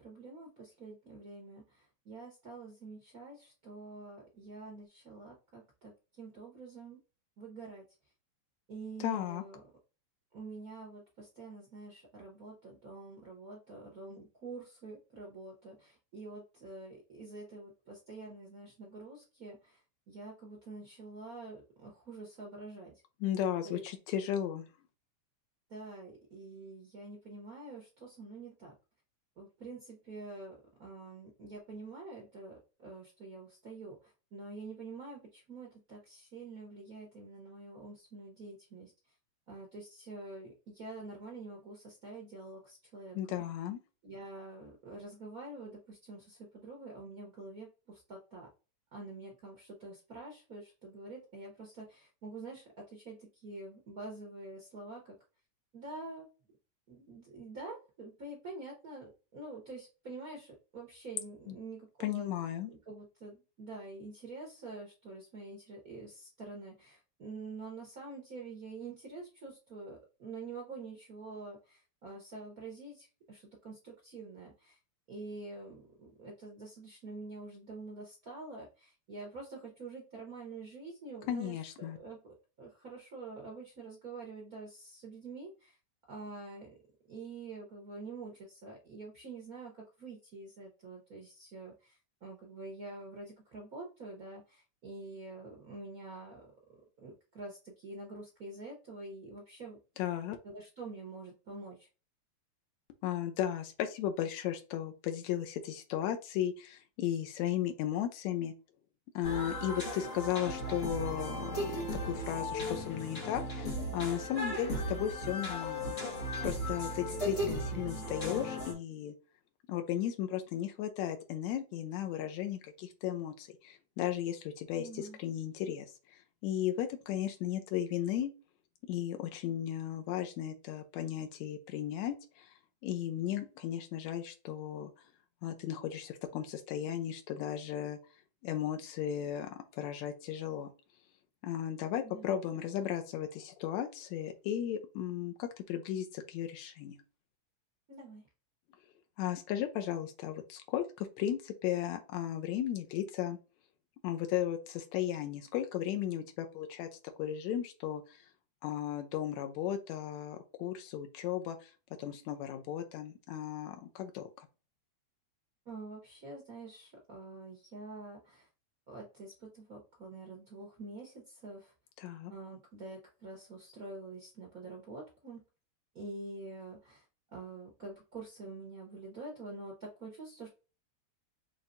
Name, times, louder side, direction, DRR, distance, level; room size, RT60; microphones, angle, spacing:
voice 1, 0.0-7.0 7.4-7.8 8.7-9.6 10.3-19.8 20.1-23.0 23.6-23.8 25.7-28.7 29.4-38.9 39.5-43.4 44.0-48.5 48.9-55.2 55.7-56.3 56.9-62.3 62.7-74.8 75.1-82.2 82.6-85.8 86.1-86.7 87.1-96.5 97.0-99.8 100.4-101.9 110.0-110.2 124.8-125.2 142.0-142.3 147.9-148.2 165.7-168.5 168.9-171.7 172.3-175.4 175.9-177.0 177.3-180.5, right 3 dB, 80° right, -1 dB, 0.7 m, -47 dB
voice 2, 9.0-9.4 23.2-24.7 43.1-43.8 61.5-61.6 62.0-62.7 81.3-82.0 100.0-100.4 103.0-108.5 109.2-116.0 116.4-119.2 119.7-125.9 126.4-128.3 128.9-132.5 132.8-134.9 135.4-138.0 138.4-140.7 141.4-147.0 149.2-153.4 154.0-156.9 157.2-158.0 158.6-161.7 162.0-164.5 172.0-172.3, left 11 dB, 75° left, 5 dB, 2.1 m, -35 dB
sound 1, 109.2-118.7, equal, 30° left, 1.7 m, -36 dB
6.4 x 3.0 x 2.6 m, 0.32 s
omnidirectional pair, 3.3 m